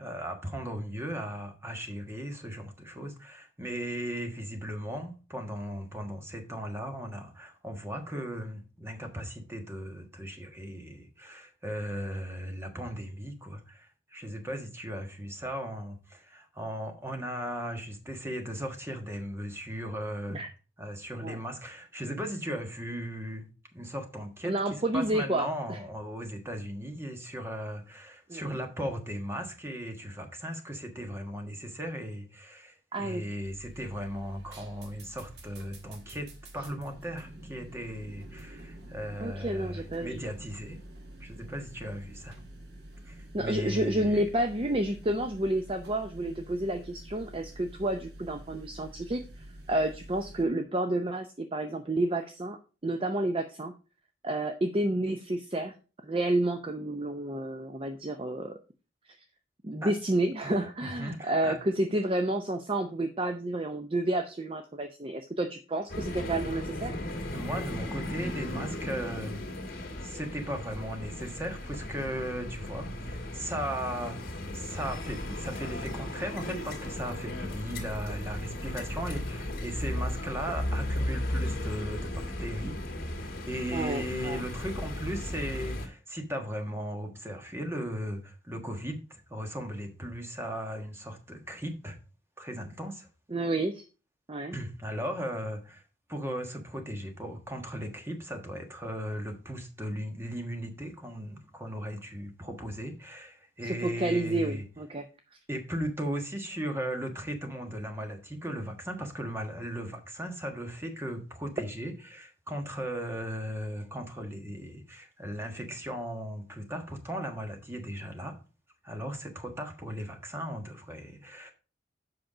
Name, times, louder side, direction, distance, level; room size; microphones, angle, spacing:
voice 1, 0.0-20.4 20.8-23.5 23.7-40.8 41.2-42.3 43.0-44.2 59.8-59.9 60.4-60.5 60.8-61.6 67.3-69.4 70.0-74.2 74.5-82.8 83.2-92.0 92.4-93.1 94.5-95.8 96.1-104.6 105.5-118.3 118.8-121.5, equal, 15° right, 1.4 m, -37 dB
voice 2, 24.4-25.8 28.3-28.6 32.9-33.2 39.2-40.2 43.3-53.7 54.2-55.7 56.0-58.6 59.6-66.9 83.7-84.4 93.3-93.8 94.3-94.5 103.6-105.1, right 1 dB, 30° right, 0.6 m, -30 dB
sound 1, 33.4-50.4, right 1 dB, 60° right, 1.6 m, -48 dB
sound 2, 65.9-85.9, left 1 dB, 50° left, 2.1 m, -36 dB
7.9 x 5.7 x 4.9 m
head